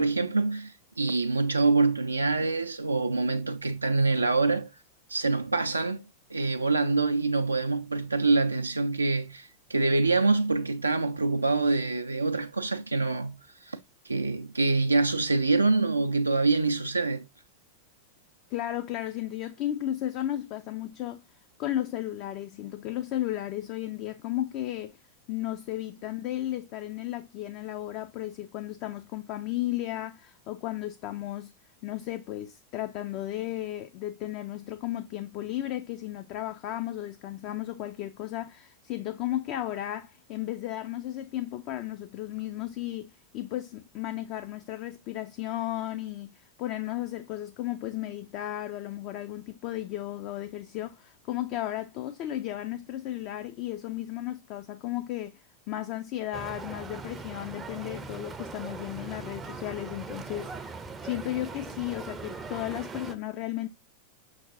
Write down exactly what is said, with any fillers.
por ejemplo, y muchas oportunidades o momentos que están en el ahora se nos pasan eh, volando y no podemos prestarle la atención que, que deberíamos porque estábamos preocupados de, de otras cosas que, no, que, que ya sucedieron o que todavía ni suceden. Claro, claro, siento yo que incluso eso nos pasa mucho con los celulares. Siento que los celulares hoy en día como que nos evitan del estar en el aquí y en el ahora, por decir, cuando estamos con familia o cuando estamos, no sé, pues tratando de, de tener nuestro como tiempo libre, que si no trabajamos o descansamos o cualquier cosa, siento como que ahora en vez de darnos ese tiempo para nosotros mismos y, y pues manejar nuestra respiración y ponernos a hacer cosas como pues meditar o a lo mejor algún tipo de yoga o de ejercicio, como que ahora todo se lo lleva a nuestro celular y eso mismo nos causa como que más ansiedad, más depresión, depende de todo lo que estamos viendo en las redes sociales. Entonces siento yo que sí, o sea que todas las personas realmente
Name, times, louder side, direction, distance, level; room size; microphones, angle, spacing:
voice 1, 0.0-4.7 5.1-6.0 6.3-13.8 14.1-17.2, right 3 dB, 80° right, 0.3 m, -25 dB
voice 2, 18.5-21.2 21.6-24.9 25.3-31.5 31.8-63.7, left 13 dB, 40° left, 0.4 m, -34 dB
sound 1, 56.3-63.2, right 4 dB, 15° right, 0.5 m, -40 dB
5.7 x 3.3 x 2.5 m
figure-of-eight pair, 90°, 0 cm